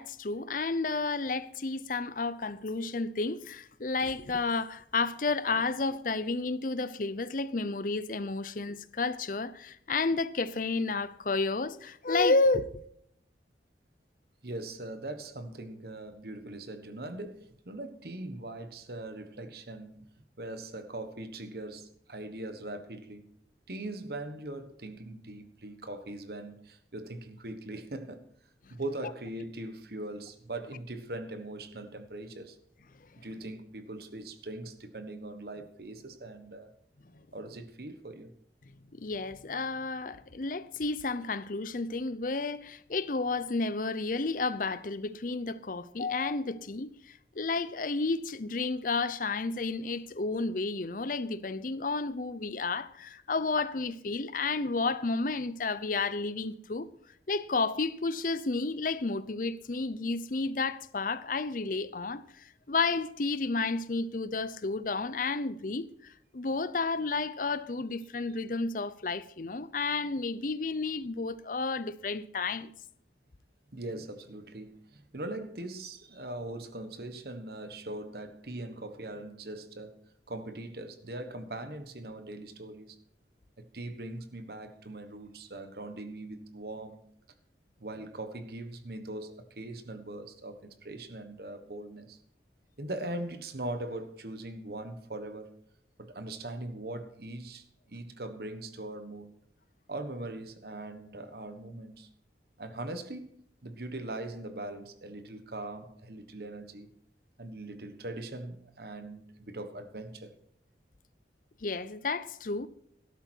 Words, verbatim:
That's true. And uh, let's see some uh, conclusion thing. Like uh, after hours of diving into the flavors like memories, emotions, culture, and the caffeine uh, chaos, like Yes, uh, that's something uh, beautifully said, you know. And you know, like tea invites uh, reflection, whereas uh, coffee triggers ideas rapidly. Tea is when you're thinking deeply. Coffee is when you're thinking quickly. Both are creative fuels, but in different emotional temperatures. Do you think people switch drinks depending on life phases, and uh, how does it feel for you? yes, uh, let's see some conclusion thing where it was never really a battle between the coffee and the tea. Like uh, each drink uh, shines in its own way, you know, like depending on who we are, uh, what we feel, and what moments uh, we are living through. Like coffee pushes me, like motivates me, gives me that spark I rely on, while tea reminds me to the slow down and breathe. Both are like uh, two different rhythms of life, you know, and maybe we need both uh, different times. Yes, absolutely. You know, like this uh, whole conversation uh, showed that tea and coffee aren't just uh, competitors, they are companions in our daily stories. Like tea brings me back to my roots, uh, grounding me with warmth, while coffee gives me those occasional bursts of inspiration and uh, boldness. In the end, it's not about choosing one forever, but understanding what each each cup brings to our mood, our memories, and uh, our moments. And honestly, the beauty lies in the balance: a little calm, a little energy, and a little tradition, and a bit of adventure. Yes, that's true.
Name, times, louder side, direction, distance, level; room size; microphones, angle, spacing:
voice 1, 0.0-12.7 28.7-28.8 33.0-33.3 38.6-56.9 57.3-72.7 111.6-112.7, left 3 dB, 50° left, 0.7 m, -31 dB
voice 2, 14.4-20.0 20.4-23.3 23.7-28.3 28.7-32.6 33.2-36.7 37.3-38.3 73.7-80.0 80.3-83.0 83.6-87.0 87.8-92.2 92.8-95.5 96.0-99.3 99.9-102.1 102.6-103.4 103.6-106.9 107.4-110.3, right 2 dB, 55° right, 1.3 m, -41 dB
13.0 x 12.0 x 4.6 m
head